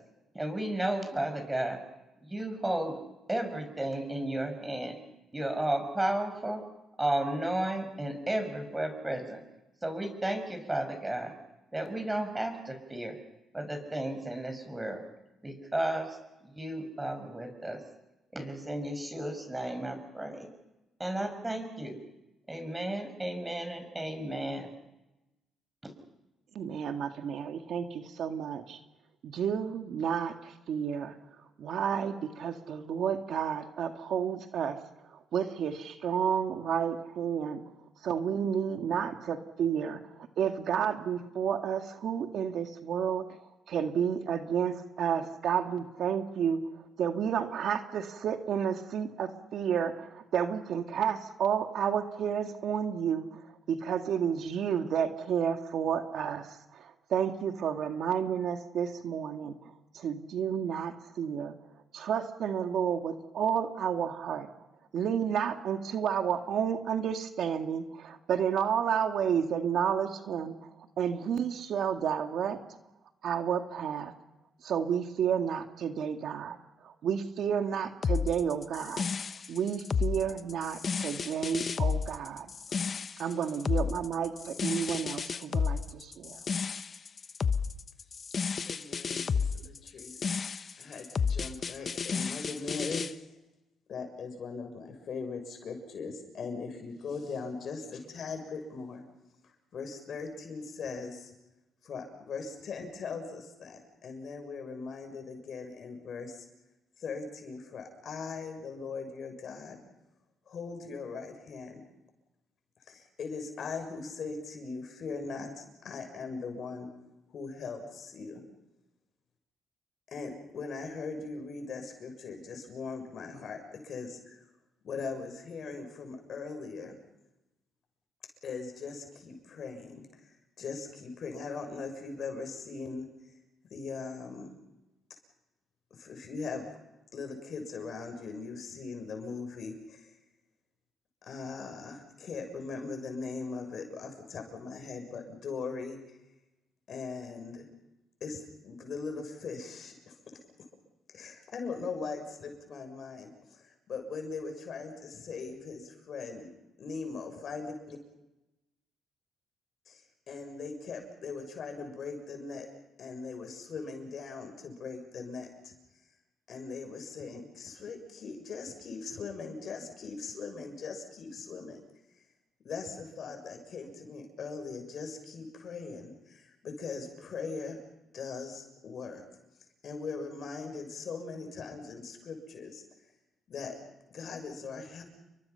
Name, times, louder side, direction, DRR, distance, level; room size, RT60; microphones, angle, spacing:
voice 1, 0.3-1.8 2.3-3.0 3.3-4.9 5.3-6.6 7.0-9.4 9.8-11.3 11.7-13.2 13.5-15.0 15.4-16.1 16.5-17.8 18.3-20.5 21.0-21.9 22.5-24.7, right 1 dB, 15° right, 7 dB, 5.8 m, -33 dB
voice 2, 26.5-28.8 29.2-31.2 31.6-34.8 35.1-37.6 38.0-43.3 43.7-46.6 47.0-53.4 53.7-61.5 61.9-64.5 64.9-70.6 71.0-72.6 73.2-74.1 74.6-76.6 76.8-79.1 79.5-82.8 83.2-86.4, right 8 dB, 70° right, 6 dB, 2.0 m, -31 dB
sound 1, 78.0-93.1, left 6 dB, 45° left, 1.0 m, -32 dB
voice 3, 88.6-93.3 93.9-99.0 99.4-101.3 101.8-106.4 107.0-109.8 110.5-111.8 112.9-116.9 117.3-118.4 120.1-124.4 124.8-127.0 128.4-130.3 130.6-133.0 133.7-134.5 135.9-136.7 137.1-140.1 141.2-146.0 146.9-147.7 148.2-150.2 151.1-156.5 156.8-158.0 160.3-162.7 163.0-165.7 166.5-171.8 172.6-177.8 178.1-179.2 179.8-182.8 183.5-183.8 184.1-185.0, left 4 dB, 60° left, 5 dB, 6.7 m, -40 dB
29.5 x 23.0 x 5.8 m, 0.99 s
cardioid pair, 90°, 0 cm